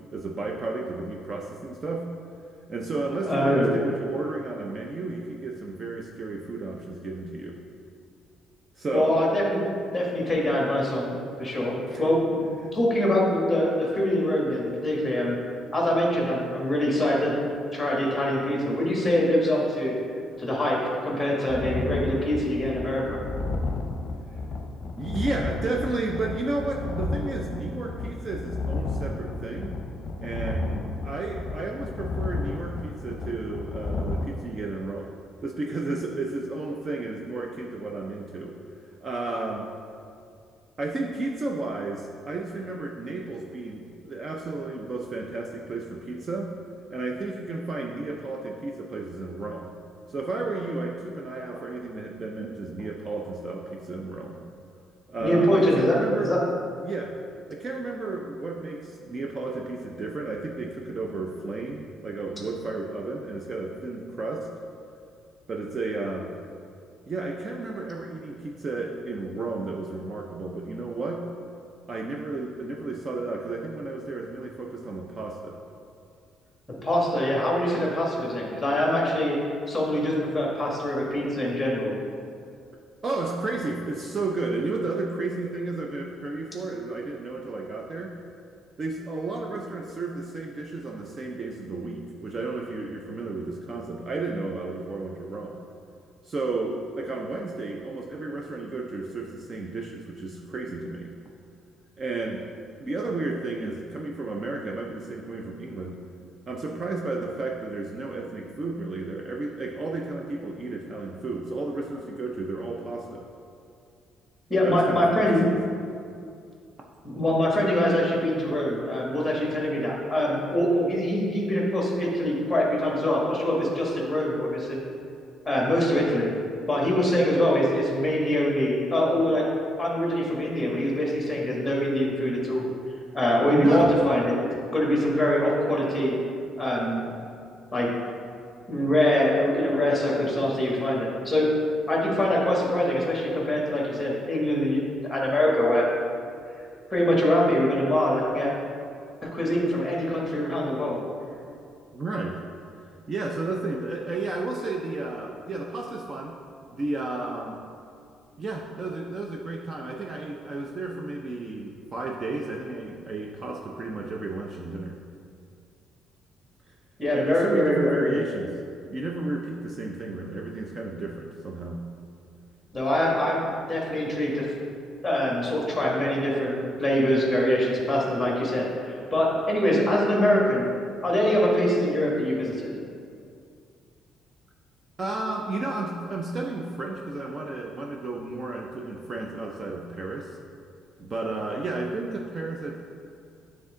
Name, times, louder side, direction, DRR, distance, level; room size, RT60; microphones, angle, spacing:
voice 1, 0.1-2.1 2.7-7.6 8.8-9.2 11.9-12.2 12.6-12.8 25.0-29.8 30.2-30.7 31.0-35.1 35.4-38.6 39.0-39.7 40.8-46.5 46.9-49.8 50.1-54.4 55.1-56.4 56.8-57.1 57.5-64.5 65.5-66.3 67.1-71.2 71.9-75.6 83.0-88.2 88.8-95.6 96.2-101.1 102.0-102.5 102.8-106.0 106.5-113.3 114.6-115.5 133.5-133.9 151.9-152.4 153.1-156.4 156.7-157.6 158.4-165.0 167.1-168.5 168.9-171.8 185.0-190.3 191.0-192.8, right 3 dB, 30° right, 0 dB, 0.4 m, -32 dB
voice 2, 3.3-3.7 8.9-9.6 9.9-11.1 11.4-12.4 12.7-15.4 15.7-17.3 17.7-20.0 20.4-23.2 55.2-56.0 56.2-56.4 76.8-79.4 79.7-81.9 114.5-115.4 117.0-124.8 125.4-126.3 126.7-129.4 129.8-132.7 133.1-134.5 134.7-136.2 136.6-137.0 137.7-137.9 138.7-141.5 141.9-144.8 145.1-145.9 146.9-148.5 149.2-151.0 167.0-168.2 172.7-174.5 175.0-180.7 181.0-182.7, left 1 dB, 10° left, -3 dB, 1.3 m, -24 dB
sound 1, 21.5-34.2, left 3 dB, 45° left, 0.7 m, -32 dB
9.2 x 3.5 x 3.6 m, 2.4 s
cardioid pair, 140°, 0 cm